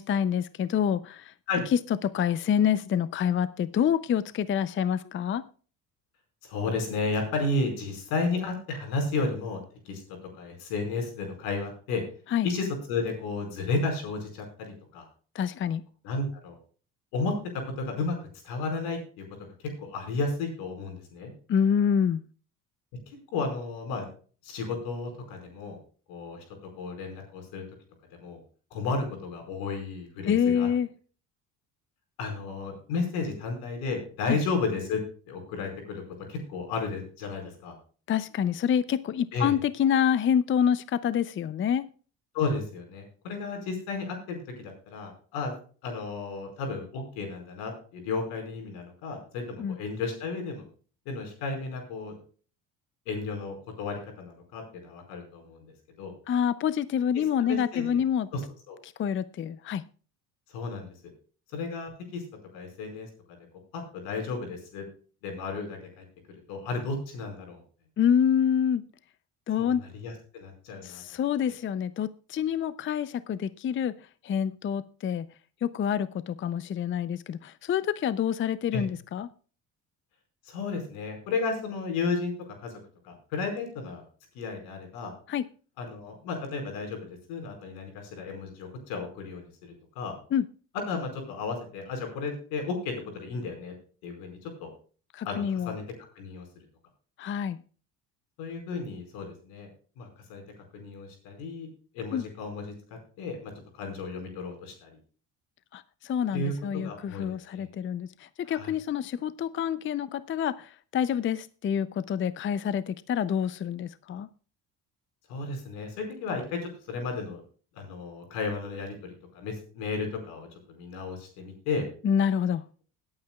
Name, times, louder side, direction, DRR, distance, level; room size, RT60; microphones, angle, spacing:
voice 1, 0.0-1.3 2.1-5.4 12.3-12.5 15.4-15.8 21.5-22.2 30.3-30.9 34.3-34.4 38.1-41.8 49.6-49.8 56.3-58.3 59.0-59.8 68.0-68.8 69.5-69.8 70.8-73.9 74.2-75.3 75.6-79.3 85.3-85.4 90.3-90.4 95.1-95.7 97.2-97.6 102.1-102.2 105.7-114.3 122.0-122.6, left 8 dB, 35° left, 16 dB, 0.5 m, -27 dB
voice 2, 6.4-12.0 12.4-15.1 16.0-16.5 17.1-18.2 18.4-19.2 19.8-21.3 23.1-24.0 24.4-25.8 26.1-26.4 26.8-27.6 28.2-28.4 28.7-30.7 32.2-35.0 35.3-36.0 36.3-37.7 39.3-39.6 42.3-45.5 45.8-50.6 51.0-52.1 53.1-55.7 56.0-56.1 57.1-58.0 58.3-58.8 60.5-60.9 61.5-62.2 62.5-63.1 63.7-64.8 65.2-67.6 69.6-71.0 78.7-78.9 80.4-82.8 83.0-84.0 84.3-85.1 85.8-90.1 90.9-93.7 94.0-94.7 95.2-95.8 96.1-96.6 98.4-99.7 100.0-100.4 100.7-101.7 101.9-102.7 103.2-104.9 106.3-107.3 107.5-107.7 108.4-108.7 115.3-117.4 117.7-121.8, left 3 dB, 90° left, 3 dB, 4.9 m, -33 dB
21.5 x 8.8 x 2.3 m, 0.39 s
supercardioid pair, 90°, 36 cm